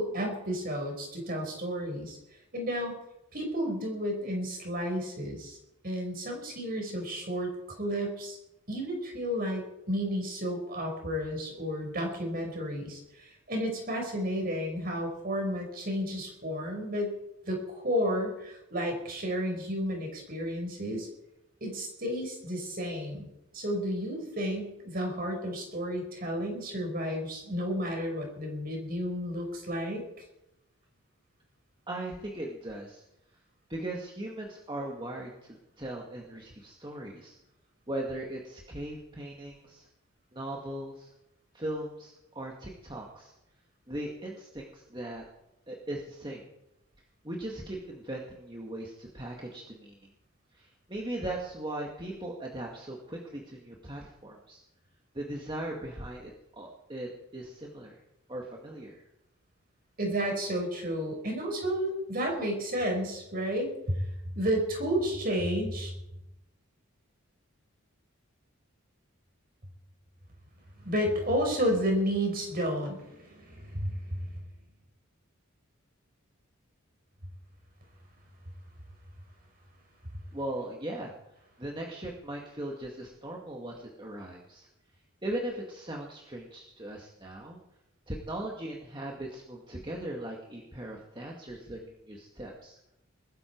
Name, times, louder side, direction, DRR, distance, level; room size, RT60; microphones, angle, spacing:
voice 1, 0.0-2.2 2.5-2.9 3.3-5.6 5.8-8.4 8.7-17.1 17.5-21.1 21.6-23.3 23.5-30.0 60.0-64.1 64.4-65.9 70.8-74.3, equal, 45° right, 2 dB, 5.5 m, -32 dB
voice 2, 31.9-33.0 33.7-37.3 37.9-39.9 40.3-41.1 41.5-43.3 43.9-45.2 45.7-46.4 47.2-50.0 50.5-54.6 55.1-58.0 58.3-59.0 80.3-81.1 81.6-84.7 85.2-87.6 88.1-92.7, right 1 dB, 20° right, -1 dB, 2.0 m, -39 dB
21.0 x 14.0 x 4.7 m, 0.87 s
head